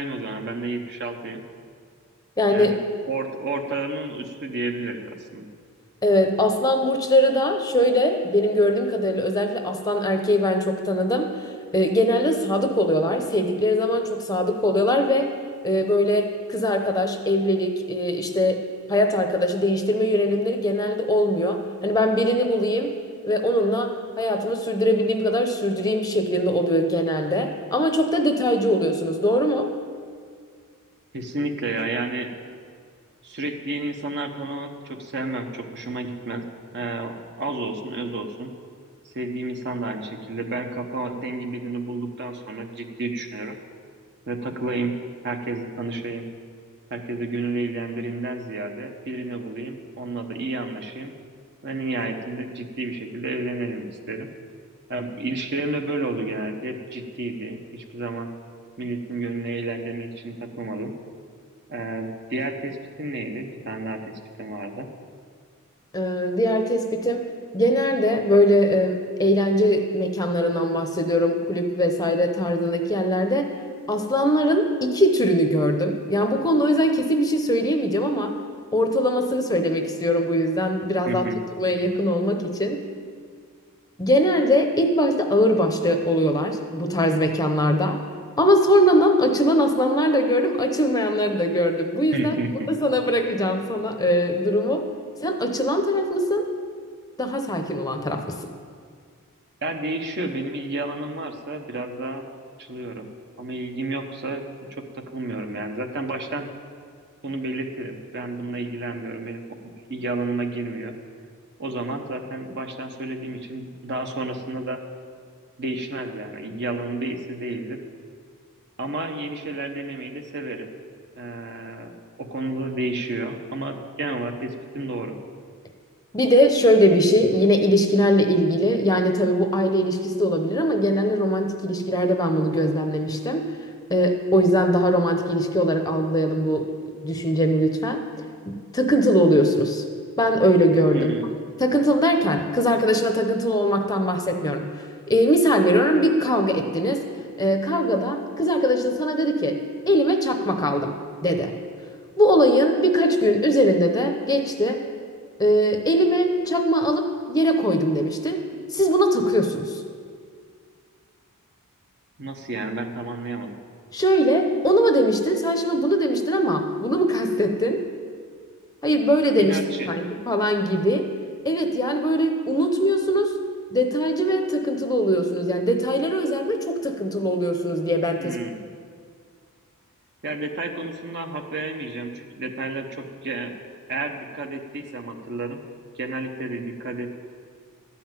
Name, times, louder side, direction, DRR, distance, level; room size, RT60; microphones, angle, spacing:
voice 1, 0.0-1.4 2.5-2.8 3.1-5.5 31.1-32.3 33.2-36.4 36.7-38.5 39.1-43.6 44.3-45.0 45.2-46.3 46.9-51.1 51.6-54.3 54.9-58.3 58.8-60.9 61.7-64.1 64.4-64.9 81.1-81.4 92.1-92.7 99.6-102.3 102.6-103.1 103.4-104.4 105.1-106.5 107.2-110.9 111.6-114.8 115.6-117.8 118.8-120.7 121.2-121.9 122.2-125.1 140.9-141.3 162.2-163.6 169.4-169.9 178.2-178.7 180.2-183.5 183.9-185.6 186.0-187.2, right 2 dB, 50° right, 4 dB, 1.0 m, -31 dB
voice 2, 2.4-2.7 6.0-11.3 11.7-15.3 15.6-22.9 23.2-29.7 65.9-67.2 67.5-73.5 73.9-78.3 78.7-81.3 81.6-82.8 84.0-88.0 88.4-92.3 92.7-94.9 95.2-96.5 97.2-98.4 126.1-133.4 133.9-136.7 137.0-138.0 138.5-139.8 140.2-141.2 141.6-144.7 145.1-147.0 147.4-149.6 149.9-150.9 151.2-151.5 152.2-154.8 155.4-158.5 158.7-159.8 163.9-167.8 168.8-169.6 169.9-171.1 171.4-173.4 173.7-178.4, equal, 15° left, 5 dB, 0.8 m, -21 dB
12.5 x 5.7 x 9.0 m, 2.1 s
head